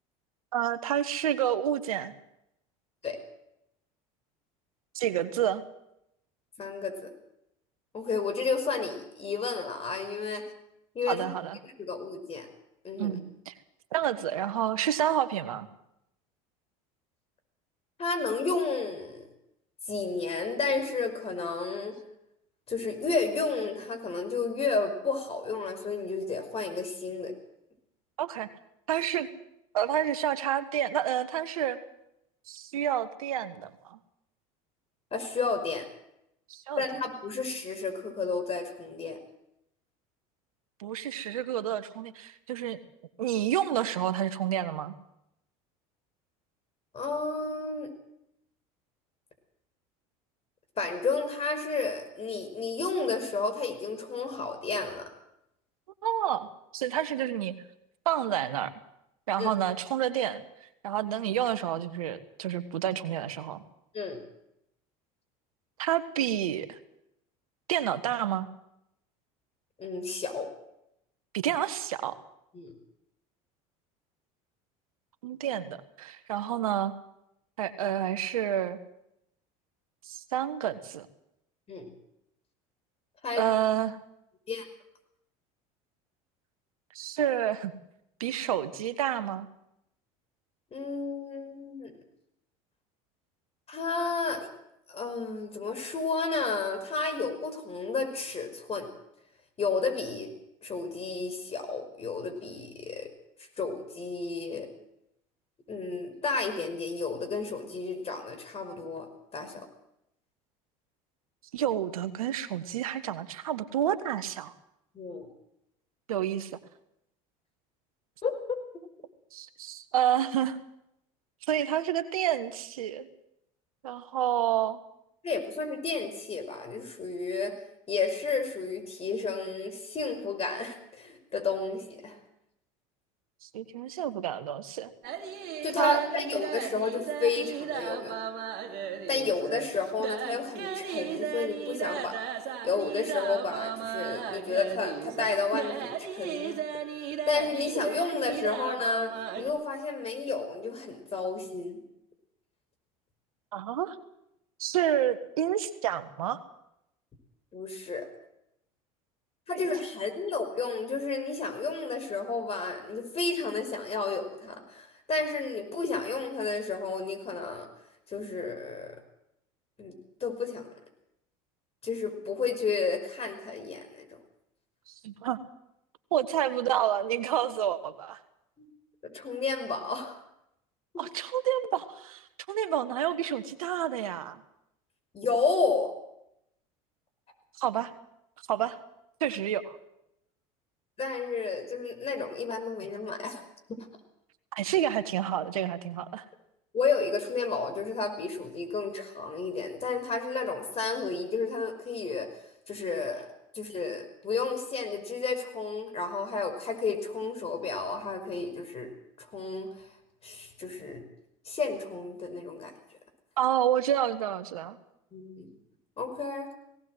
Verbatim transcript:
呃，它是个物件，对，几个字？三个字。OK，我这就算你一问了啊，因为因为它好的，好的。也是个物件。嗯，嗯，三个字，然后是消耗品吗？它能用几年，但是可能就是越用它可能就越不好用了，所以你就得换一个新的。OK，它是呃，它是需要插电，它呃，它是需要电的吗？它需要电，需要电，但它不是时时刻刻都在充电。不是时时刻刻都在充电，就是你用的时候它是充电的吗？嗯，反正它是你你用的时候它已经充好电了。哦，所以它是就是你放在那儿，然后嗯呢充着电，然后等你用的时候就是就是不再充电的时候，嗯，它比电脑大吗？嗯，小。比电脑小，嗯，充电的，然后呢还呃还是三个字，嗯，它呃电是比手机大吗？嗯，它嗯怎么说呢？它有不同的尺寸，有的比手机小，有的比手机嗯大一点点，有的跟手机长得差不多大小。有的跟手机还长得差不多大小，嗯，有意思。呃，所以它是个电器，然后这也不算是电器吧，就属于也是属于提升幸福感的东西。是挺幸福感的东西。就它它有的时候就非常的有用，但有的时候呢，它又很沉，所以你不想把。有的时候吧，就是你觉得它它带到外面很沉，但是你想用的时候呢，你又发现没有，你就很糟心。啊，是音响吗？不是，它就是很有用，就是你想用的时候吧，你就非常的想要有它，但是你不想用它的时候，你可能就是嗯都不想，就是不会去看它一眼那种。我猜不到了，你告诉我吧。充电宝。哦，充电宝，充电宝哪有比手机大的呀？有，好吧，好吧，确实有。但是就是那种一般都没人买。哎，这个还挺好的，这个还挺好的。我有一个充电宝，就是它比手机更长一点，但是它是那种三合一，就是它可以就是就是不用线就直接充，然后还有还可以充手表，还可以就是充就是线充的那种感觉。哦，我知道，我知道，我知道。嗯，OK。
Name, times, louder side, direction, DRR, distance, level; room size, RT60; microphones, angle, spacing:
voice 1, 0.5-2.1 4.9-5.6 11.1-11.6 13.0-13.5 13.9-15.7 28.2-28.5 28.9-29.3 29.7-31.8 32.5-34.0 36.5-36.8 40.8-42.8 43.2-44.9 56.0-56.5 56.7-57.5 58.0-58.7 59.3-60.4 60.8-63.6 65.8-66.8 67.7-68.5 71.3-72.2 75.2-76.9 77.6-78.8 80.1-81.1 83.4-84.0 86.9-87.7 88.2-89.5 111.5-114.5 116.1-116.5 119.3-120.6 121.5-123.1 123.8-124.8 133.4-134.9 135.8-136.0 153.5-154.0 154.6-156.4 174.9-175.4 176.1-178.2 181.0-184.4 187.6-187.9 188.5-188.8 189.2-189.8 194.5-196.2 213.4-214.8, right 11 dB, 90° right, 12 dB, 1.3 m, -29 dB
voice 2, 6.6-7.1 7.9-10.4 10.9-11.3 11.6-12.5 12.8-13.2 18.0-19.2 19.9-22.0 22.7-27.3 35.1-35.9 36.8-39.2 46.9-47.9 50.8-55.1 59.4-59.5 63.9-64.2 69.8-70.5 72.5-72.7 81.7-81.9 83.2-83.5 84.5-84.7 90.7-91.9 93.7-94.5 94.9-98.9 99.6-100.3 100.6-103.1 103.6-104.7 105.7-109.7 114.9-115.3 118.2-118.6 125.2-127.5 127.9-132.2 135.6-138.2 139.1-142.2 142.6-146.6 147.3-151.8 157.5-158.1 159.5-167.7 168.1-169.0 169.8-169.9 170.2-170.7 171.8-174.1 178.6-178.7 179.0-180.2 185.1-185.9 191.0-193.4 193.7-193.8 196.7-202.3 202.7-203.3 203.5-208.9 209.2-209.9 210.2-211.0 211.5-212.7 215.1-215.6 216.0-216.5, left 4 dB, 35° left, 9 dB, 5.3 m, -32 dB
sound 1, 135.0-149.5, right 9 dB, 60° right, 2.7 m, -36 dB
18.5 x 18.0 x 7.9 m, 0.80 s
hypercardioid pair, 85°, 18 cm